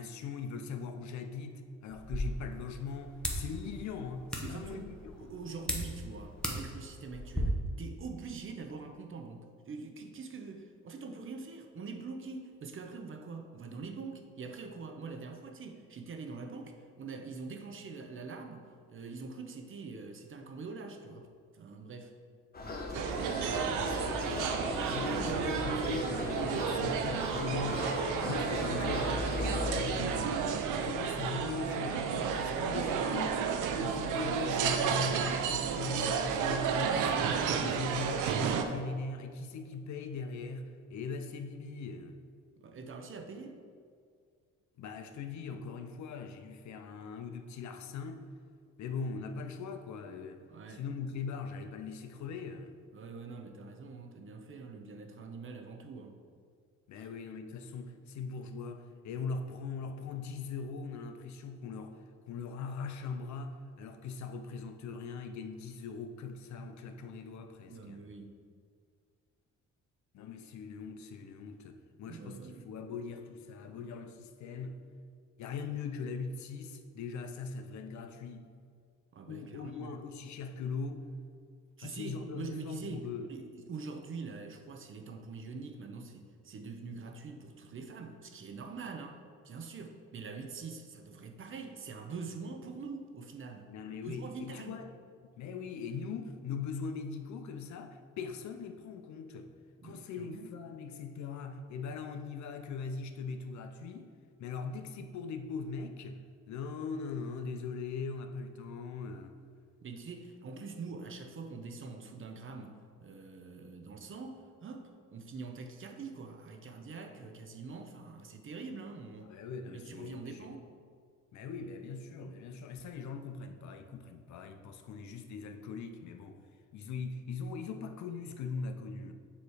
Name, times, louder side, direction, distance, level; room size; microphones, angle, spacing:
voice 1, 0.0-5.3 23.4-24.3 24.9-33.5 33.8-42.2 44.8-48.2 48.8-50.4 50.7-52.8 56.9-62.0 62.3-68.0 70.1-74.8 75.4-78.5 79.3-81.0 81.8-83.3 93.7-94.9 95.4-99.5 99.8-104.1 104.4-109.4 119.2-120.5 121.3-126.5 126.7-129.1, left 5 dB, 70° left, 0.6 m, -40 dB
sound 1, 1.9-7.4, equal, 5° left, 0.9 m, -39 dB
voice 2, 4.4-21.3 21.5-22.1 42.6-43.6 50.5-50.8 52.9-56.2 57.0-57.1 67.7-68.4 72.1-72.7 79.1-80.0 81.8-93.7 94.0-94.8 99.8-100.5 109.8-119.3 119.7-120.6, right 4 dB, 45° right, 0.7 m, -44 dB
sound 2, 22.5-29.8, left 2 dB, 30° left, 0.9 m, -37 dB
sound 3, 22.9-38.6, right 6 dB, 85° right, 0.5 m, -32 dB
7.0 x 3.1 x 4.8 m
cardioid pair, 90°, 30 cm